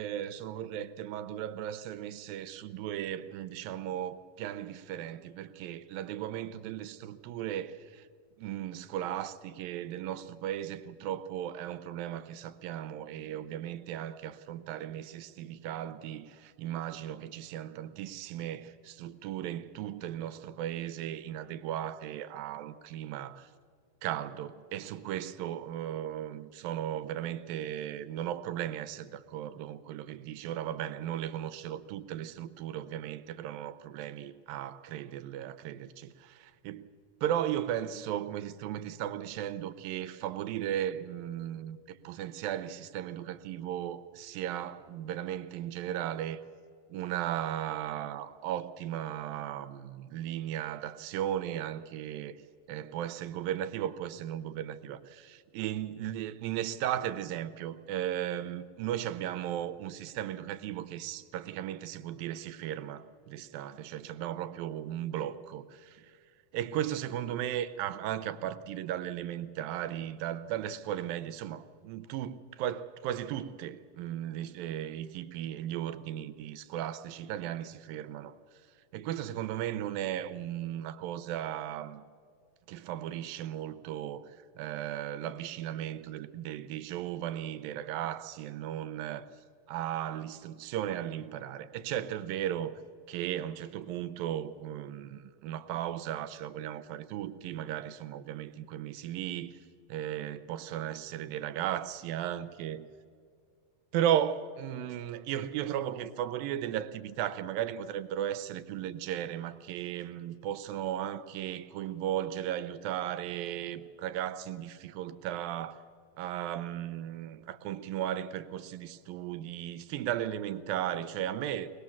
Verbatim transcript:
eh, sono corrette, ma dovrebbero essere messe su due, mh, diciamo, piani differenti, perché l'adeguamento delle strutture mh, scolastiche del nostro paese purtroppo è un problema che sappiamo e ovviamente anche affrontare mesi estivi caldi, immagino che ci siano tantissime strutture in tutto il nostro paese inadeguate a un clima caldo e su questo eh, sono veramente, non ho problemi a essere d'accordo con quello che dici. Ora va bene, non le conoscerò tutte le strutture ovviamente, però non ho problemi a crederle, a crederci. E- però io penso, come ti, come ti stavo dicendo, che favorire mh, e potenziare il sistema educativo sia veramente in generale una ottima mh, linea d'azione anche eh, può essere governativa o può essere non governativa. In, in estate, ad esempio, ehm, noi ci abbiamo un sistema educativo che s- praticamente si può dire si ferma d'estate, cioè ci abbiamo proprio un blocco. E questo secondo me, a- anche a partire dalle elementari, da- dalle scuole medie, insomma, mh, tu- qua- quasi tutte mh, le- eh, i tipi e gli ordini di scolastici italiani si fermano. E questo secondo me non è una cosa che favorisce molto eh, l'avvicinamento delle- dei, dei giovani, dei ragazzi e non eh, all'istruzione e all'imparare. E certo è vero che a un certo punto ehm, una pausa ce la vogliamo fare tutti, magari insomma ovviamente in quei mesi lì eh, possono essere dei ragazzi anche però mh, io, io trovo che favorire delle attività che magari potrebbero essere più leggere, ma che mh, possono anche coinvolgere, aiutare ragazzi in difficoltà a, mh, a continuare i percorsi di studi fin dalle elementari. Cioè, a me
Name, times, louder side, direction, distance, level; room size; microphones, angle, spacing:
voice 1, 0.0-8.1 8.4-23.5 24.0-36.9 37.2-46.4 46.9-52.4 52.7-66.1 66.5-78.3 78.9-82.0 82.7-89.3 89.7-92.8 93.1-99.6 99.9-102.9 103.9-115.8 116.2-121.7, right 11 dB, 80° right, 2.6 m, -36 dB
23.0 x 20.0 x 7.2 m
omnidirectional pair, 4.1 m